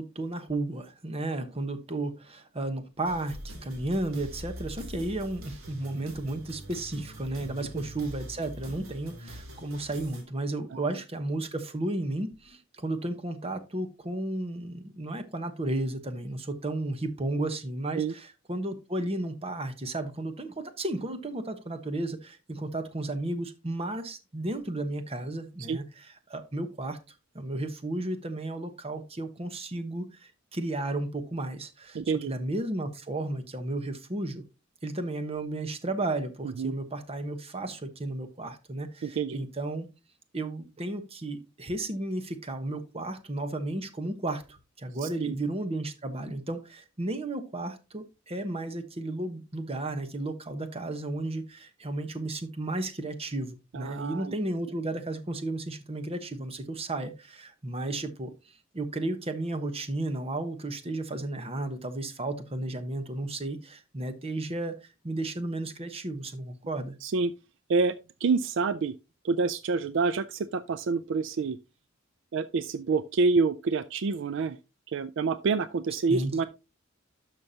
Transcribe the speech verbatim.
eu tô na rua, né? Quando eu tô uh, no parque, caminhando, etcétera. Só que aí é um, um momento muito específico, né? Ainda mais com chuva, etcétera. Eu não tenho como sair muito, mas eu, eu acho que a música flui em mim quando eu tô em contato com, não é com a natureza também, não sou tão ripongo assim, mas Sim. quando eu tô ali num parque, sabe? Quando eu tô em contato, sim, quando eu tô em contato com a natureza, em contato com os amigos, mas dentro da minha casa, Sim. né? Uh, meu quarto é o meu refúgio e também é o local que eu consigo criar um pouco mais. Só que Entendi. da mesma forma que é o meu refúgio, ele também é meu ambiente de trabalho, porque o Uhum. meu part-time eu faço aqui no meu quarto, né? Entendi. Então, eu tenho que ressignificar o meu quarto novamente como um quarto, que agora ele Sim. virou um ambiente de trabalho. Então, nem o meu quarto é mais aquele lu lugar, né, aquele local da casa onde realmente eu me sinto mais criativo, né? E Ah, não tem nenhum outro entendi. lugar da casa que eu consiga me sentir também criativo, a não ser que eu saia. Mas, tipo, eu creio que a minha rotina ou algo que eu esteja fazendo errado, talvez falta planejamento, eu não sei, né, esteja me deixando menos criativo, você não concorda? Sim. Eh, quem sabe pudesse te ajudar, já que você tá passando por esse, eh, esse bloqueio criativo, né, que é é uma pena acontecer isso, Sim. mas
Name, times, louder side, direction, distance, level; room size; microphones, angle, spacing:
voice 1, 0.0-27.0 27.3-32.0 32.3-34.4 34.8-39.9 40.3-58.3 58.7-64.7 65.0-66.9 76.1-76.5, right 2 dB, 30° right, 1.1 m, -33 dB
sound 1, 3.0-10.2, right 1 dB, 80° right, 2.8 m, -44 dB
voice 2, 31.9-32.3 36.6-36.7 39.0-39.4 45.0-45.3 53.7-54.3 67.0-67.3 67.7-68.9 69.2-71.6 72.3-74.6 74.9-76.4, right 4 dB, 65° right, 0.4 m, -27 dB
12.0 x 5.9 x 2.8 m
head